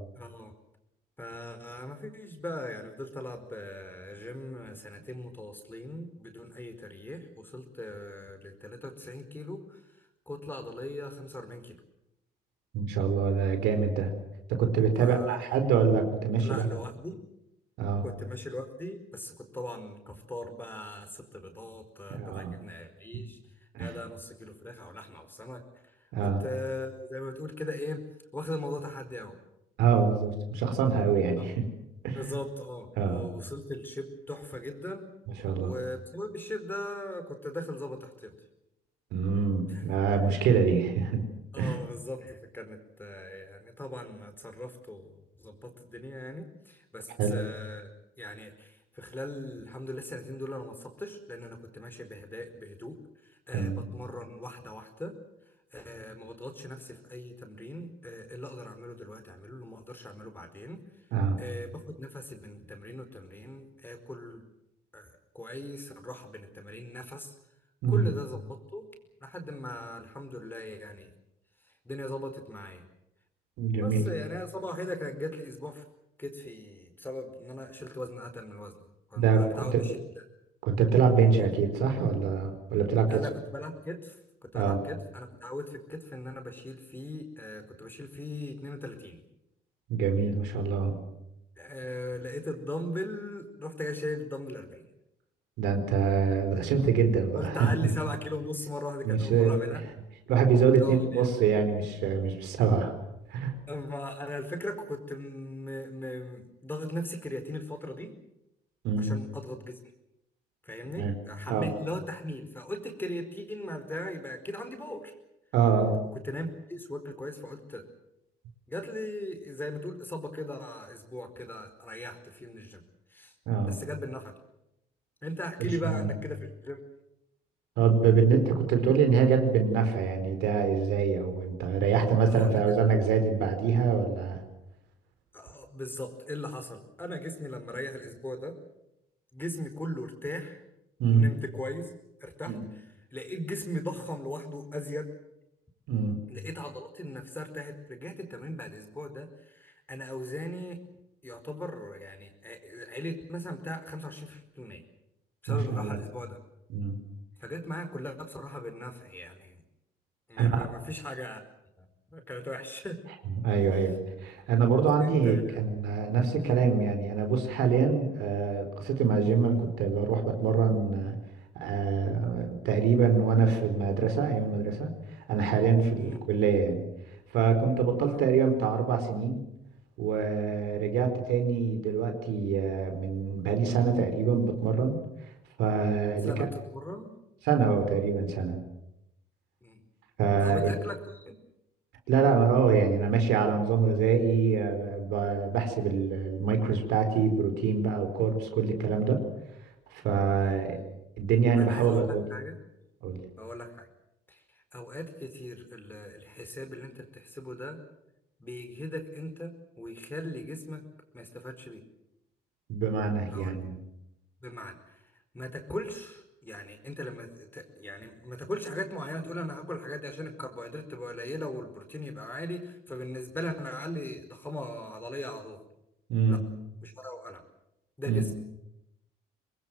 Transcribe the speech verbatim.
اه فما فيش بقى يعني، فضلت ألعب آه، جيم سنتين متواصلين بدون أي تريح. وصلت ل تلاتة وتسعين كيلو، كتلة عضلية خمسة وأربعين كيلو. ان شاء الله، ده جامد ده. انت كنت بتتابع مع ف حد ولا كنت ماشي لا، بقى؟ لوحدي. كنت اه. ماشي لوحدي، بس كنت طبعا كفطار بقى ست بيضات، قطع اه. جبنة قريش، غدا نص كيلو فراخ أو لحمة أو سمك. كنت اه. آه، زي ما بتقول كده إيه، واخد الموضوع تحدي أوي. اه بالظبط، مش شخصنها قوي يعني. بالظبط اه، اه. ووصلت لشيب تحفة جدا. ما شاء الله. وبسبب الشيب ده كنت داخل ظابط احتياطي. امم آه مشكلة دي. اه بالظبط، فكانت آه، يعني طبعا اتصرفت وظبطت الدنيا يعني. بس حلو. آه، يعني في خلال الحمد لله السنتين دول انا ما اتصبتش، لان انا كنت ماشي بهداء بهدوء. أه امم بتمرن واحدة واحدة. أه ما بضغطش نفسي في اي تمرين. أه اللي اقدر اعمله دلوقتي اعمله، اللي ما اقدرش اعمله بعدين. اه. أه باخد نفسي بين التمرين والتمرين، اكل أه كويس، الراحة بين التمارين، نفس. كل امم ده ظبطته لحد ما الحمد لله يعني الدنيا ظبطت معايا. بس جميل. يعني هي إصابة وحيدة كانت جات لي أسبوع في كتفي، بسبب إن أنا شلت وزن أتقل من الوزن. كنت ده كنت متعود أشيل. كنت بتلعب بنش اكيد صح، ولا ولا بتلعب لا لا، كتف؟ كنت بلعب كتف، كنت بلعب اه. كتف. أنا متعود في الكتف إن أنا بشيل فيه آه كنت بشيل فيه اتنين وتلاتين. جميل ما شاء الله. آه لقيت الدمبل، رحت جاي شايل الدمبل أربعين. ده انت اتغشمت جدا بقى. قلت أعلي سبعة كيلو ونص مرة واحدة، كانت مش أول مرة أعملها. الواحد بيزود اتنين اه ونص يعني، مش مش بالسبعة. ما أنا الفكرة كنت م... م... ضغط نفسي كرياتين الفترة دي عشان امم أضغط جسمي. فاهمني، تمام. حمل اه. اللي هو تحميل، فقلت الكرياتين مع بتاع يبقى اكيد عندي باور. اه. وكنت نايم كويس واكل كويس، فقلت جات لي زي ما تقول اصابه كده، اسبوع كده ريحت فيه من الجيم. اه. بس جت بالنفع. انت احكي لي مش بقى عنك كده في الجيم. طب بان انت كنت بتقولي ان هي جت بالنفع، يعني ده ازاي؟ او انت ريحت مثلا هقول لك انا. فاوزانك زادت بعديها ولا؟ آه، بالظبط ايه اللي حصل. انا جسمي لما ريح الاسبوع ده، جسمي كله ارتاح. امم نمت كويس، ارتحت. امم لقيت جسمي ضخم لوحده ازيد. امم لقيت عضلاتي نفسها ارتاحت. رجعت التمرين بعد الاسبوع ده، انا اوزاني يعتبر يعني ع- عليت مثلا بتاع خمسة وعشرين في المية ما بسبب شاء الراحه الله. الاسبوع ده. امم فجت معايا كلها بصراحه بالنفع يعني. ما, ما, ما فيش حاجه كانت وحشه. ايوه ايوه. انا برضو انت عندي إيه؟ كان نفس الكلام يعني. انا بص حاليا آه، قصتي مع الجيم، انا كنت بروح بتمرن آه، تقريبا وانا في المدرسه، ايام المدرسه. انا حاليا في مم. الكليه يعني. فكنت بطلت اه تقريبا بتاع اربع سنين، ورجعت تاني دلوقتي آه، من بقالي سنه تقريبا بتمرن. فاللي سنه كان بتتمرن. سنه او تقريبا سنه. مم. ظابط اكلك طيب؟ لا لا، اه يعني انا ماشي على نظام غذائي، آه، ب- بحسب ال- المايكروز بتاعتي، بروتين بقى وكاربس كل الكلام ده. اه فالدنيا يعني انا بحاول عايز اقول لك اظبطها. حاجه. اقول لي. اقول لك حاجه. اوقات كتير ال- الحساب اللي انت بتحسبه ده بيجهدك انت ويخلي جسمك ما يستفادش بيه. بمعنى هقول يعني. بمعنى، ما تاكلش يعني. انت لما ت... يعني ما تاكلش حاجات معينه تقول انا هاكل الحاجات دي عشان الكربوهيدرات تبقى قليله والبروتين يبقى عالي، فبالنسبه لي انا اعلي ضخامه عضليه على طول. لا، امم مش ورقه وقلم. ده امم جسم.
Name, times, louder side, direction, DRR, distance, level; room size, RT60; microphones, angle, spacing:
voice 1, 0.2-0.5 1.2-9.8 10.3-11.7 15.0-15.5 16.4-17.2 18.0-23.4 23.8-28.0 28.3-29.4 31.4-31.5 32.1-35.1 35.6-38.3 39.7-39.8 41.5-45.1 45.4-47.9 48.2-53.0 53.2-55.1 55.7-60.8 61.4-64.4 64.9-67.3 67.9-68.9 69.2-71.1 71.8-72.8 73.8-75.8 76.2-80.2 81.4-81.5 83.1-89.2 91.6-94.9 97.3-99.8 100.7-101.3 103.7-108.1 109.0-109.7 110.6-115.1 116.1-117.8 118.7-122.8 123.1-123.3 123.7-124.3 125.2-126.8 132.3-132.7 135.3-138.6 139.3-140.6 141.1-141.9 142.2-145.1 146.3-150.8 151.2-154.8 155.4-156.4 157.4-159.6 160.3-161.4 161.8-163.0 165.0-165.6 166.4-166.6 175.9-176.2 178.0-178.2 186.2-187.1 189.6-189.8 190.4-191.4 200.4-200.8 201.6-202.6 203.4-203.9 204.3-207.8 208.4-210.9 211.1-211.8 213.3-213.6 214.4-215.0 215.3-225.6 226.3-226.4 226.8-227.4 228.0-228.3, left 1 dB, 10° left, 8 dB, 4.9 m, -39 dB
voice 2, 12.7-14.1 14.5-16.7 17.8-18.0 22.1-22.5 23.1-23.2 23.7-23.9 26.1-26.4 29.8-31.7 32.0-32.3 33.0-33.2 35.4-35.7 39.1-41.3 41.6-41.8 47.2-47.3 53.5-53.8 61.1-61.4 67.8-68.1 73.6-74.1 79.2-79.9 80.6-83.2 84.5-84.8 89.9-91.0 95.6-97.9 99.0-99.8 100.3-102.9 103.3-103.5 108.8-109.1 111.0-111.1 111.5-111.7 115.5-116.0 123.5-123.7 125.6-126.1 127.8-134.4 141.0-141.3 142.5-142.6 145.9-146.2 155.5-156.0 156.7-157.0 160.4-160.7 163.4-171.2 171.6-174.9 175.3-176.8 177.3-179.4 180.0-185.0 185.6-186.3 187.4-188.6 190.2-190.7 192.1-199.2 199.9-200.8 201.2-202.2 203.0-203.2 212.7-213.8 226.1-226.5 228.1-228.3, right 6 dB, 85° right, 7 dB, 4.6 m, -25 dB
25.5 x 20.5 x 7.8 m, 0.85 s
cardioid pair, 110°, 17 cm